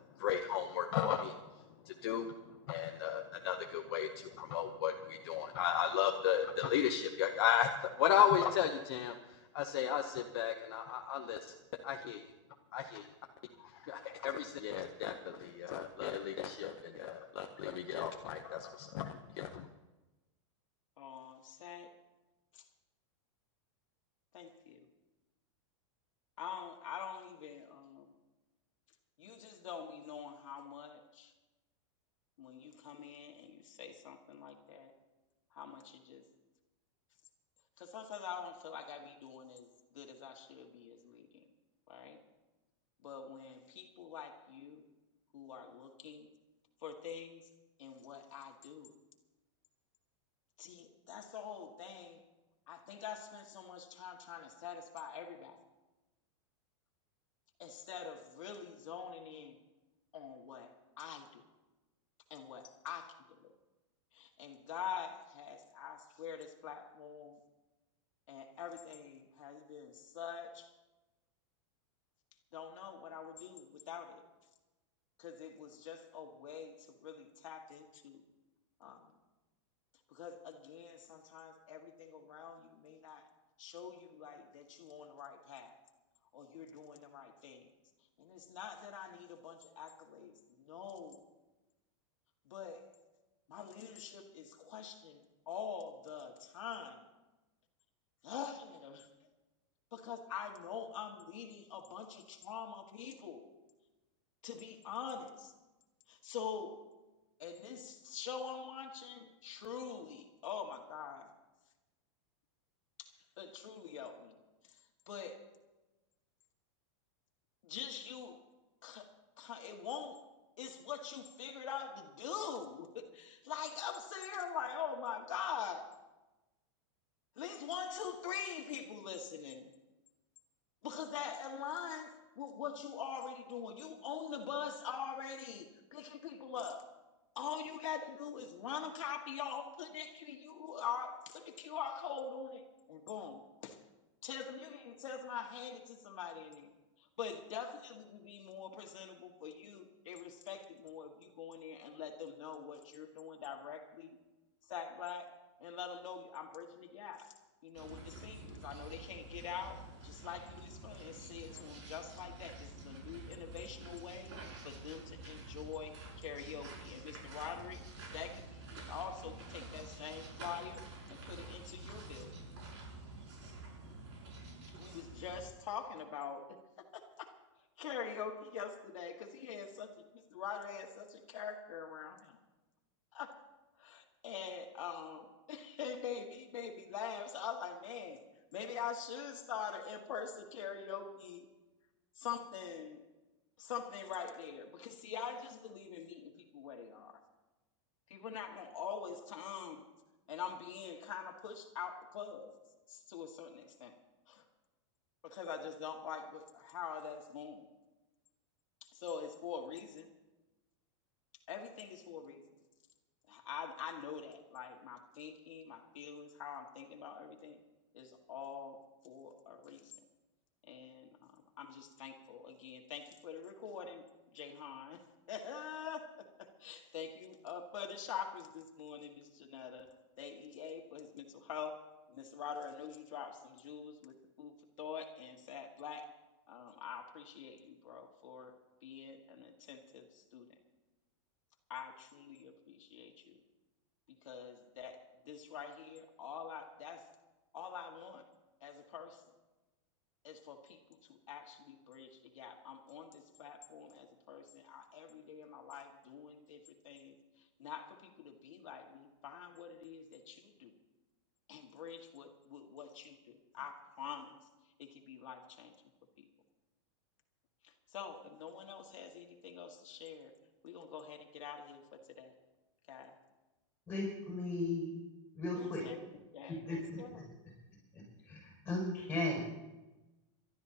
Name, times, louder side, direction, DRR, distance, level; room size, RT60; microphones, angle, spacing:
voice 1, 0.2-1.4 1.8-11.4 11.8-12.3 12.7-13.1 13.6-19.7, left 10 dB, 50° left, 4 dB, 0.9 m, -34 dB
voice 2, 21.0-21.9 22.5-22.7 24.3-24.9 26.4-28.1 29.2-31.3 32.4-34.9 35.5-36.3 37.8-41.5 41.9-42.2 43.0-44.8 45.3-46.3 46.8-47.5 47.8-48.9 50.6-52.2 52.7-55.6 57.6-59.6 60.1-61.5 62.3-63.5 64.1-67.4 68.3-70.7 72.5-74.2 75.2-78.2 78.8-79.1 80.1-83.3 83.6-85.8 86.3-87.7 88.2-91.2 92.5-92.9 93.5-97.1 98.2-99.1 99.9-103.5 104.4-105.5 106.1-106.8 107.4-111.3 113.0-114.4 114.6-115.4 117.6-118.4 118.8-120.2 120.6-125.8 127.4-129.7 130.8-136.9 137.4-143.8 144.2-146.7 147.0-154.2 154.6-155.3 155.6-157.3 157.6-167.8 168.1-172.3 174.7-177.3 177.8-182.4 183.1-183.4 183.8-188.2 188.5-191.5 192.2-193.0 193.6-197.2 198.1-199.9 200.3-202.5 202.9-204.0 204.3-204.4 205.2-207.7 208.8-210.1 211.5-212.4 213.3-217.6 217.9-219.9 220.6-229.9 230.2-231.8 232.1-236.1 236.5-238.6 238.8-240.6 241.7-243.4 244.1-247.1 247.5-248.3 248.6-249.2 250.2-260.7 261.5-265.8 266.2-266.3 267.6-270.3 270.6-272.3 272.9-273.2 275.5-276.0 276.3-277.3, left 8 dB, 85° left, 2 dB, 1.9 m, -45 dB
sound 1, 157.7-175.4, right 2 dB, 65° right, 5.7 m, -49 dB
voice 3, 273.9-275.0 275.3-275.9 276.5-277.2 277.9-279.4, left 2 dB, 10° left, -2 dB, 5.9 m, -37 dB
29.0 x 12.5 x 2.9 m, 1.1 s
supercardioid pair, 180°, 16 cm